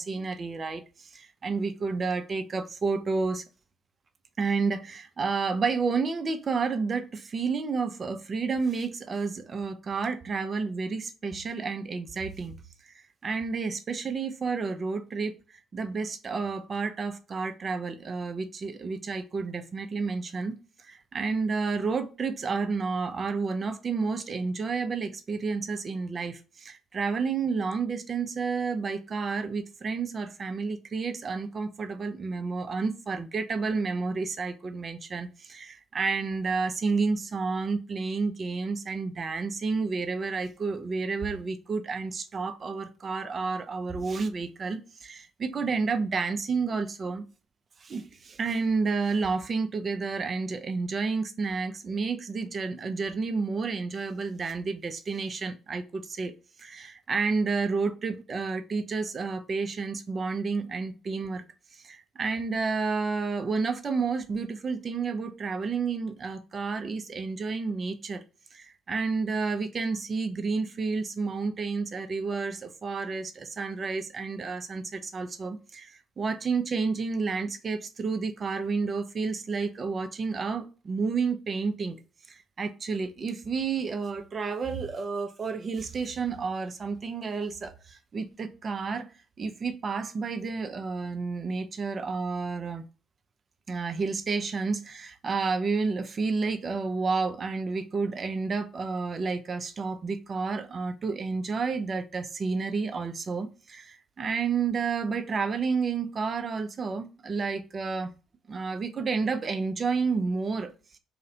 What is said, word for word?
scenery, right? And we could uh, take up photos. And uh, by owning the car, that feeling of uh, freedom makes us uh, car travel very special and exciting. And especially for a road trip, the best uh, part of car travel, uh, which which I could definitely mention. And uh, road trips are no, are one of the most enjoyable experiences in life. Traveling long distance uh, by car with friends or family creates uncomfortable memo unforgettable memories, I could mention. And uh, singing song, playing games, and dancing wherever I could wherever we could, and stop our car or our own vehicle, we could end up dancing also. And uh, laughing together and enjoying snacks makes the jour- uh, journey more enjoyable than the destination, I could say. And uh, road trip uh, teaches uh, patience, bonding, and teamwork. And uh, one of the most beautiful thing about traveling in a car is enjoying nature. And uh, we can see green fields, mountains, uh, rivers, forest, sunrise, and uh, sunsets also. Watching changing landscapes through the car window feels like uh, watching a moving painting. Actually, if we uh, travel uh, for hill station or something else uh, with the car, if we pass by the uh, nature or uh, uh, hill stations, uh, we will feel like uh, wow, and we could end up uh, like uh, stop the car uh, to enjoy that uh, scenery also. And uh, by traveling in car also, like uh, uh, we could end up enjoying more.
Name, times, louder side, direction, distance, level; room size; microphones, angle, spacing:
voice 1, 0.0-3.4 4.4-12.5 12.8-12.9 13.2-47.2 47.8-56.3 56.6-61.4 61.8-68.2 68.5-82.0 82.3-89.1 89.4-92.8 93.7-108.1 108.5-111.0, right 4 dB, 40° right, 0.4 m, -30 dB
2.4 x 2.1 x 2.7 m
hypercardioid pair, 50°, 0 cm